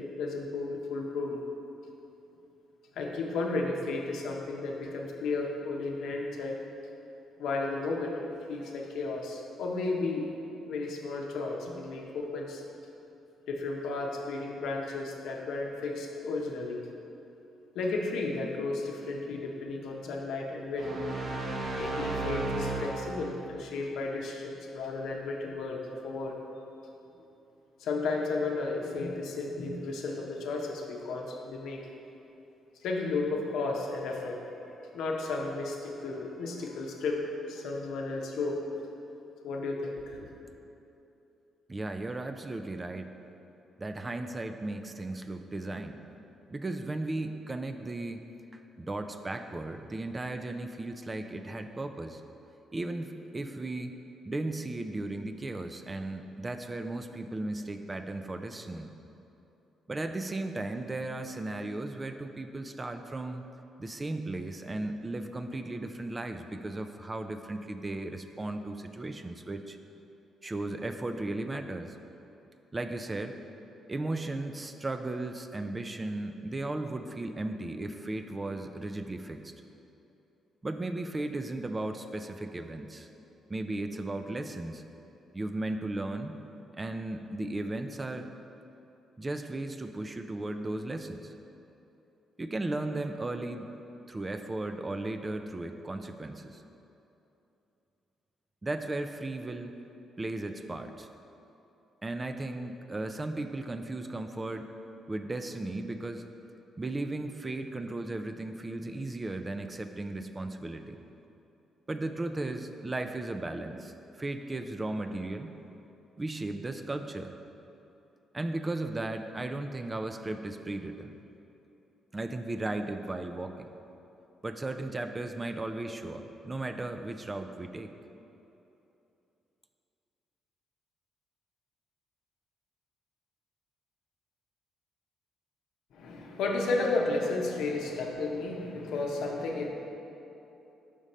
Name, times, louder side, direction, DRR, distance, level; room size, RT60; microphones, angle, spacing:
voice 1, 0.0-1.4 3.0-6.6 7.4-10.3 10.6-12.6 13.5-16.8 17.7-20.9 21.8-26.4 27.8-31.8 32.8-34.4 34.9-37.2 37.5-38.8 39.4-40.3 135.9-139.7, left 3 dB, 80° left, 0 dB, 0.7 m, -33 dB
sound 1, 20.8-23.5, right 3 dB, 45° right, 0.9 m, -34 dB
voice 2, 41.7-43.1 43.8-46.0 46.5-48.3 48.5-52.2 52.7-53.9 54.3-58.9 59.9-63.4 63.8-69.8 70.4-72.0 72.7-73.4 73.9-79.5 80.6-83.1 83.5-84.8 85.3-86.4 86.8-88.3 89.2-91.3 92.4-93.7 94.1-96.6 98.6-99.7 100.2-101.1 102.0-104.7 105.1-106.2 106.8-111.0 111.9-115.5 116.2-117.4 118.3-121.2 122.1-123.7 124.4-127.9, right 2 dB, 20° right, 7 dB, 0.3 m, -36 dB
5.1 x 5.0 x 4.2 m, 2.9 s
cardioid pair, 90°, 0 cm